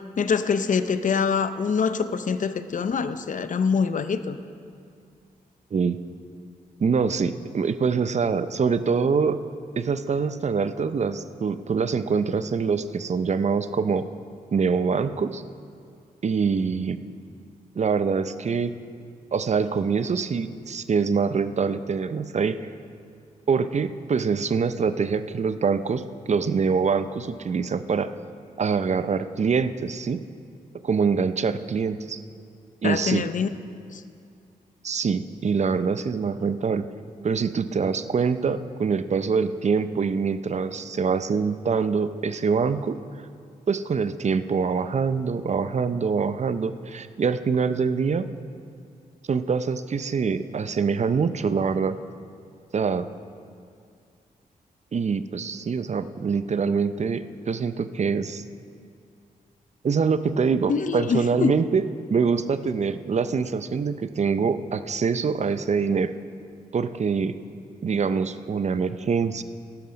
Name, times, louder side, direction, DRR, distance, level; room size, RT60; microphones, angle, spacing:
voice 1, 0.2-4.4 32.8-33.5 33.9-34.0 60.7-61.5, left 6 dB, 55° left, 11 dB, 0.7 m, -24 dB
voice 2, 6.8-9.4 9.8-14.0 14.5-15.4 16.2-17.0 17.8-18.7 19.3-22.7 23.5-28.1 28.6-30.2 30.8-32.2 32.8-33.3 34.8-36.8 37.2-43.0 43.7-48.3 49.3-52.0 52.7-53.1 54.9-58.4 59.8-61.8 62.1-66.1 66.7-67.4 67.8-69.4, right 5 dB, 50° right, 12 dB, 0.6 m, -24 dB
12.5 x 11.5 x 5.2 m, 2.3 s
cardioid pair, 60°, 15 cm